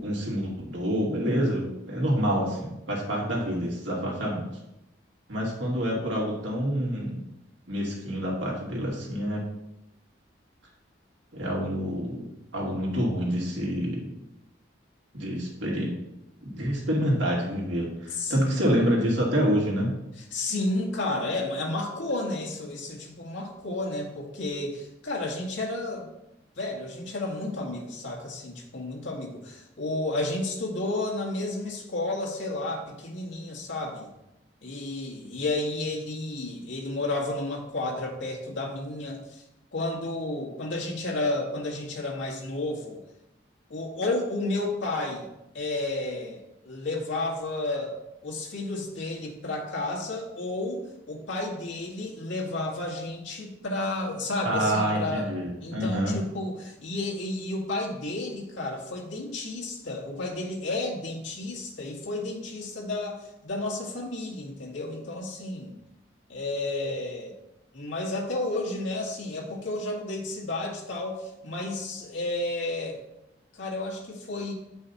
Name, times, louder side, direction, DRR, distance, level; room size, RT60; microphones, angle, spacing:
voice 1, 0.0-4.5 5.3-7.2 7.7-9.4 11.3-12.2 12.5-14.1 15.1-16.0 16.4-19.9 54.4-56.1, equal, 75° right, -3 dB, 2.5 m, -27 dB
voice 2, 18.1-18.9 20.3-26.1 26.6-34.1 34.6-39.4 39.7-43.0 43.7-45.3 45.5-48.0 48.2-55.3 55.6-65.8 66.3-67.3 67.7-73.0 73.5-74.5, left 2 dB, 75° left, -2 dB, 2.0 m, -32 dB
8.6 x 5.5 x 4.1 m, 0.88 s
head